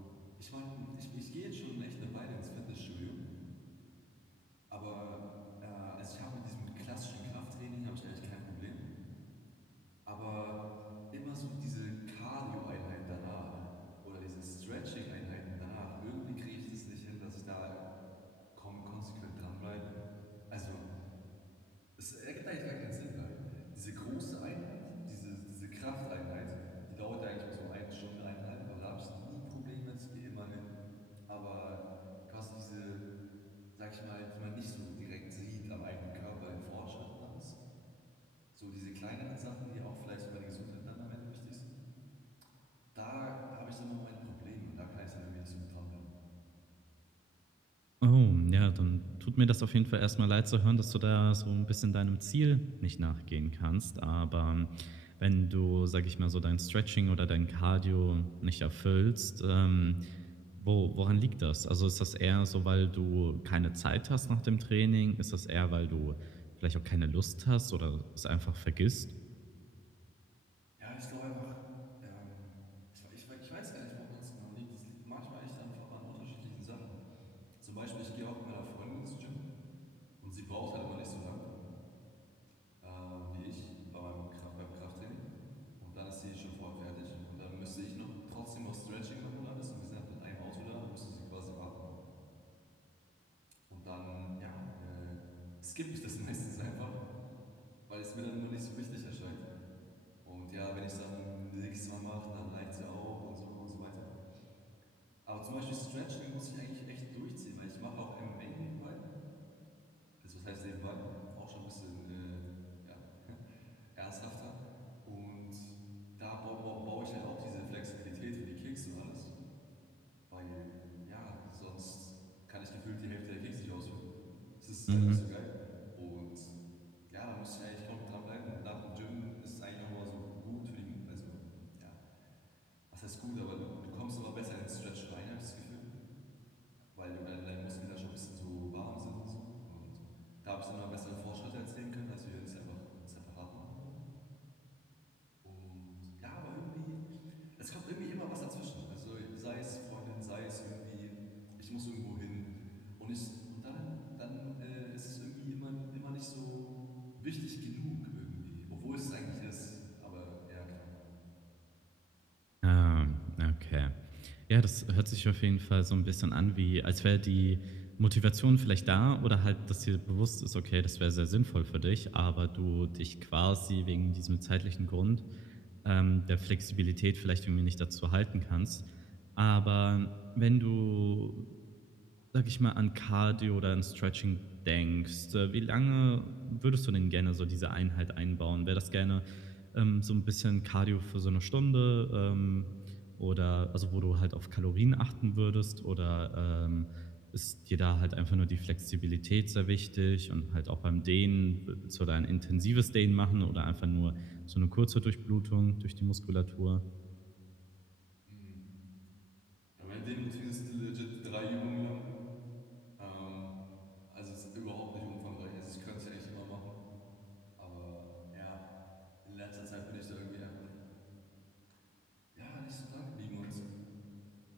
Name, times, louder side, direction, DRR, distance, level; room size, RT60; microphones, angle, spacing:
voice 1, 0.4-3.2 4.7-5.2 5.6-8.8 10.1-10.6 11.1-13.7 14.0-17.8 18.6-20.0 20.5-20.8 22.0-26.5 26.9-30.7 31.3-31.8 32.3-33.0 33.8-37.5 38.5-41.7 42.9-46.1 70.8-71.6 72.0-72.5 72.9-77.3 77.6-79.4 80.2-81.5 82.8-85.2 85.8-91.9 93.7-95.2 95.6-97.0 97.9-99.4 100.2-104.5 105.3-109.0 110.2-111.1 111.3-112.4 112.9-114.6 115.1-115.7 116.2-119.3 120.3-120.8 121.0-122.1 122.5-124.1 124.6-125.5 126.0-126.5 127.1-131.4 131.8-131.9 132.9-135.9 136.9-139.9 140.4-144.0 145.4-151.1 151.6-156.7 157.2-160.9 208.3-208.6 209.8-212.1 213.0-213.5 214.1-216.8 217.6-218.1 218.3-218.6 219.2-220.7 222.3-223.6, equal, 55° right, -2 dB, 4.3 m, -45 dB
voice 2, 48.0-60.2 60.6-66.2 66.6-69.0 124.9-125.2 162.6-175.2 175.8-178.8 179.4-181.5 182.3-184.4 184.7-192.7 193.2-196.9 197.3-204.1 204.6-206.8, right 5 dB, 85° right, 18 dB, 0.4 m, -30 dB
20.0 x 20.0 x 7.5 m, 2.6 s
head